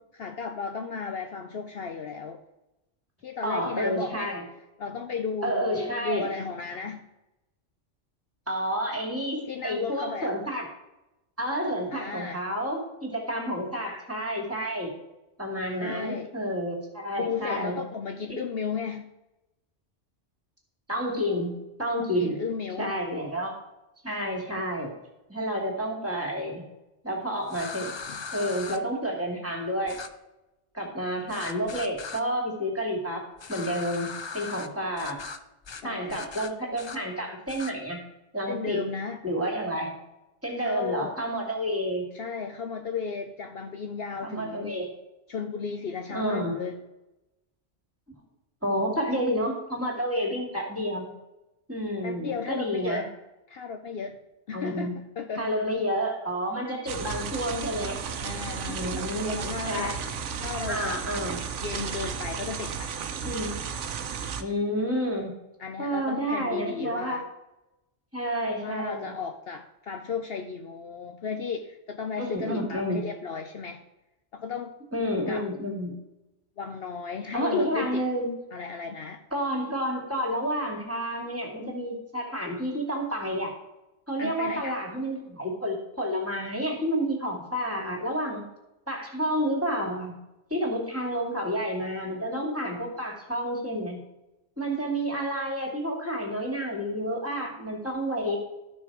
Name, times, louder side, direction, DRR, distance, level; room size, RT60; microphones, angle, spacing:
voice 1, 0.1-2.4 3.2-4.3 4.8-7.1 9.5-10.3 11.9-12.4 15.8-16.3 17.2-19.1 22.1-23.0 28.1-28.2 35.8-36.2 38.5-39.2 40.6-41.2 42.1-44.8 45.3-46.9 52.0-53.1 53.5-54.2 54.5-55.5 58.2-59.9 60.4-61.0 61.6-62.9 65.6-67.3 68.6-73.8 74.3-74.7 75.3-75.5 76.6-78.0 78.5-79.2 84.2-84.8, left 5 dB, 60° left, 6 dB, 0.9 m, -34 dB
voice 2, 3.4-4.4 5.4-6.3 8.5-10.6 11.4-14.9 15.4-17.8 18.3-18.4 20.9-22.3 22.8-23.6 24.0-24.9 25.3-26.6 27.0-27.9 28.3-30.0 30.7-34.1 34.3-35.2 35.8-38.0 38.3-38.8 39.2-39.9 40.4-42.1 44.2-44.9 46.1-46.6 48.6-51.1 51.7-53.0 54.5-54.9 55.4-58.0 58.7-60.0 60.7-61.4 63.2-63.6 64.4-65.3 65.8-67.2 68.1-69.1 72.2-73.0 74.9-75.9 77.3-78.3 79.3-83.5 84.1-88.4 88.9-90.1 90.5-94.0 94.6-98.4, equal, 10° right, 0 dB, 2.6 m, -30 dB
sound 1, 27.5-28.8 29.9-30.1 31.3-32.2 33.4-34.7 35.0-35.4 35.6-35.8 36.1-37.0 37.5-37.7, left 5 dB, 40° left, 0.4 m, -39 dB
sound 2, 56.9-64.4, right 6 dB, 80° right, 1.1 m, -34 dB
13.0 x 6.2 x 4.8 m, 0.96 s
omnidirectional pair, 1.2 m